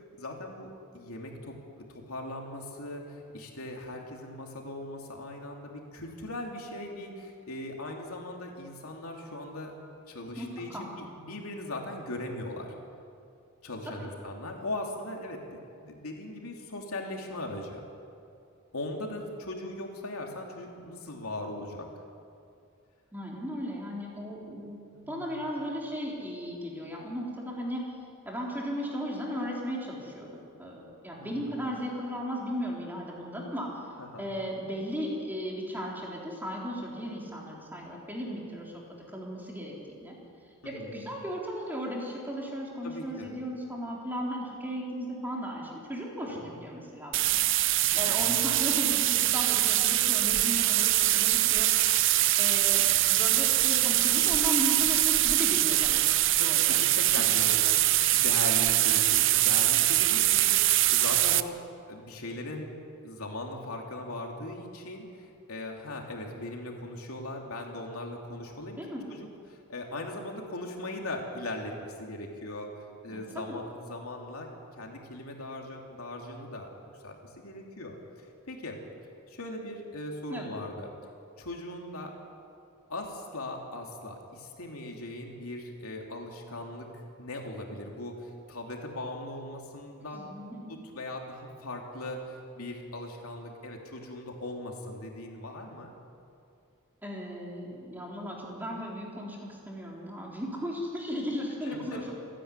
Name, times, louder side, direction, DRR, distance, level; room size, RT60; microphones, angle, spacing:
voice 1, 0.0-1.6 1.9-9.7 10.1-12.7 13.6-17.8 18.7-21.9 24.9-25.4 31.2-31.5 34.0-34.3 40.6-41.0 42.8-43.3 46.3-46.5 47.8-48.3 50.1-50.2 56.4-57.6 58.1-62.7 63.0-68.8 69.1-72.7 73.0-74.5 74.8-76.7 77.0-78.8 79.3-80.9 81.4-82.1 82.9-90.4 90.7-95.9 101.7-102.0, left 1 dB, 90° left, 1 dB, 3.0 m, -39 dB
voice 2, 23.1-24.8 25.1-27.9 28.2-30.3 30.6-33.7 34.2-40.1 40.6-47.3 48.0-51.7 52.4-56.0 56.4-56.8 57.4-57.9 68.8-69.0 73.1-73.2 80.3-80.5 90.1-90.6 97.0-102.2, equal, 10° right, -3 dB, 3.9 m, -36 dB
sound 1, 47.1-61.4, right 15 dB, 60° right, 0.6 m, -23 dB
28.0 x 10.5 x 9.8 m, 2.4 s
head